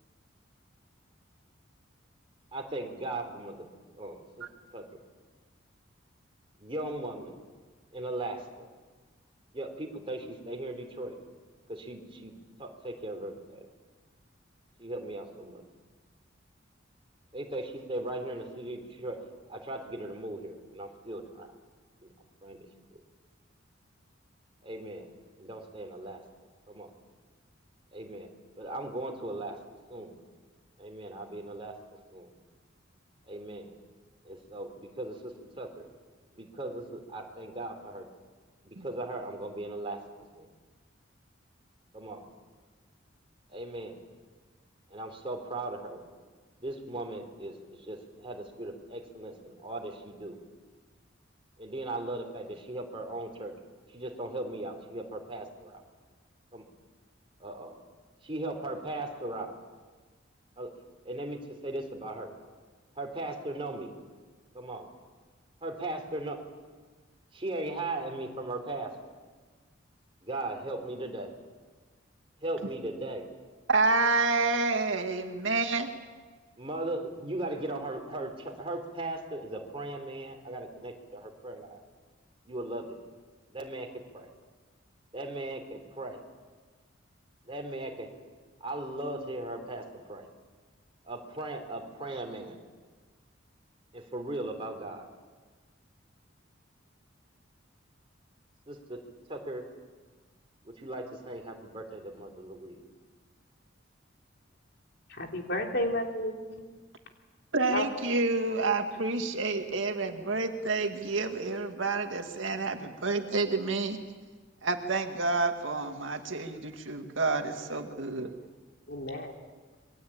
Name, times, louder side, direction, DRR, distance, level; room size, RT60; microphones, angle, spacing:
voice 1, 2.5-3.7 4.0-4.9 6.6-7.4 7.9-8.7 9.5-11.2 11.7-13.7 14.8-15.6 17.3-21.5 22.0-22.1 22.4-22.6 22.9-23.0 24.6-25.1 25.4-26.2 26.7-26.9 27.9-28.3 28.6-29.6 29.9-30.2 30.8-31.8 32.1-32.3 33.3-33.7 34.2-35.9 36.3-38.1 38.6-40.0 40.3-40.5 41.9-42.3 43.5-44.0 44.9-46.0 46.6-50.4 51.6-53.5 53.9-55.8 56.5-56.7 57.4-57.8 58.2-59.5 60.6-60.8 61.0-62.3 63.0-63.9 64.5-64.9 65.6-66.4 67.3-69.2 70.2-71.3 72.4-73.3 76.6-81.8 82.5-83.0 83.5-84.3 85.1-86.2 87.5-88.1 88.6-90.3 91.0-92.6 93.9-95.1 98.7-99.7 100.6-102.9, right 2 dB, 30° right, 3 dB, 3.7 m, -38 dB
voice 2, 73.7-75.9 107.5-114.0 114.6-118.3, right 3 dB, 75° right, 5 dB, 2.0 m, -29 dB
voice 3, 105.1-106.8 107.7-107.8 118.9-119.4, left 1 dB, 55° left, 2 dB, 3.5 m, -32 dB
27.5 x 22.5 x 8.7 m, 1.4 s
head